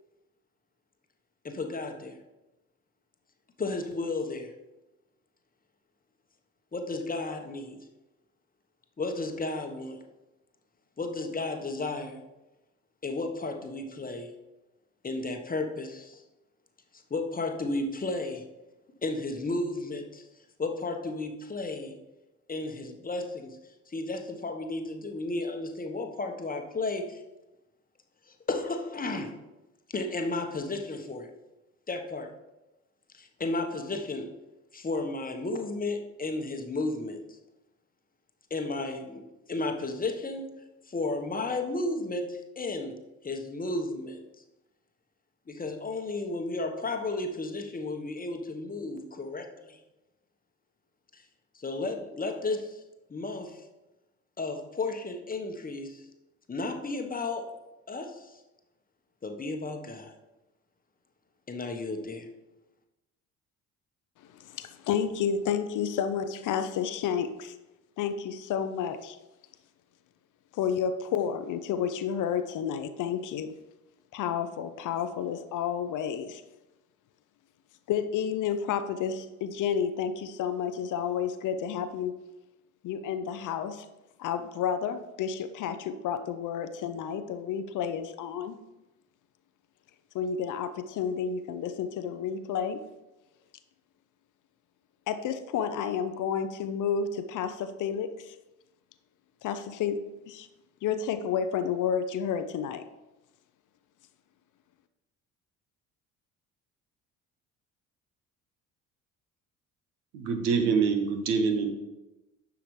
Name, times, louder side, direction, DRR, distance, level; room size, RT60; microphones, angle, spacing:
voice 1, 1.4-2.2 3.6-4.5 6.7-7.9 9.0-10.0 11.0-12.2 13.0-14.3 15.0-16.2 17.1-18.5 19.0-20.2 20.6-22.0 22.5-23.6 23.9-27.2 28.3-29.4 29.9-31.3 31.9-32.3 33.1-34.3 34.7-37.2 38.5-40.5 40.9-43.0 43.2-44.2 45.5-49.8 51.1-51.2 51.5-52.8 53.1-53.7 54.4-56.1 56.5-57.6 57.9-58.4 59.2-60.1 61.5-62.3, left 2 dB, 20° left, 4 dB, 1.2 m, -33 dB
voice 2, 64.3-67.5 68.0-69.2 70.5-73.5 74.1-76.4 77.9-82.2 82.8-83.9 84.2-88.6 90.1-92.8 95.1-98.4 99.4-100.5 100.8-102.8, left 7 dB, 45° left, 10 dB, 0.7 m, -31 dB
voice 3, 110.1-111.7, right 5 dB, 65° right, 6 dB, 1.3 m, -25 dB
10.0 x 7.0 x 3.2 m, 1.0 s
figure-of-eight pair, 55°, 42 cm